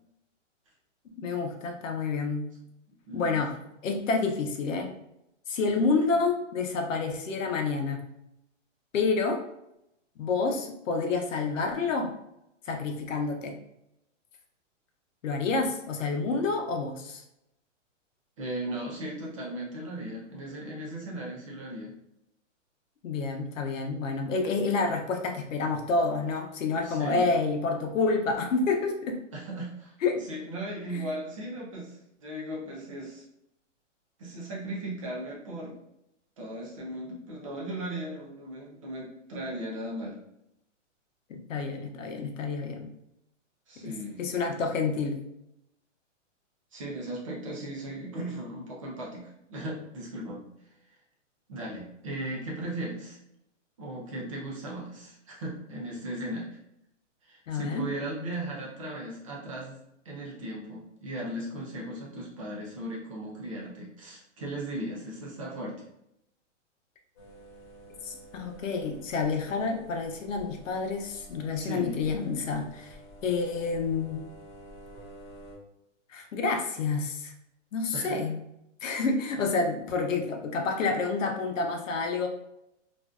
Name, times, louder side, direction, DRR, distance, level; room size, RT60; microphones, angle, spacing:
voice 1, 1.2-2.4 3.1-3.5 3.8-4.9 5.5-8.0 8.9-9.4 10.2-12.1 12.7-13.5 15.2-17.2 23.0-29.2 30.0-30.2 30.9-31.0 41.3-42.9 43.8-43.9 44.2-45.2 57.5-57.8 68.0-73.0 73.2-74.2 76.1-77.3 77.7-78.4 78.8-82.3, left 4 dB, 90° left, 4 dB, 0.6 m, -29 dB
voice 2, 3.1-3.4 5.7-5.8 18.4-21.9 26.8-27.3 29.3-29.9 30.2-33.2 34.2-35.8 36.4-40.2 43.7-44.2 46.7-50.4 50.9-51.0 51.5-53.2 53.8-56.6 57.2-59.8 60.0-65.8 71.5-72.0 77.9-78.2, right 1 dB, 30° right, -3 dB, 0.4 m, -37 dB
sound 1, 67.2-75.6, right 1 dB, 35° left, 1.2 m, -50 dB
2.5 x 2.2 x 2.2 m, 0.82 s
hypercardioid pair, 150°, 37 cm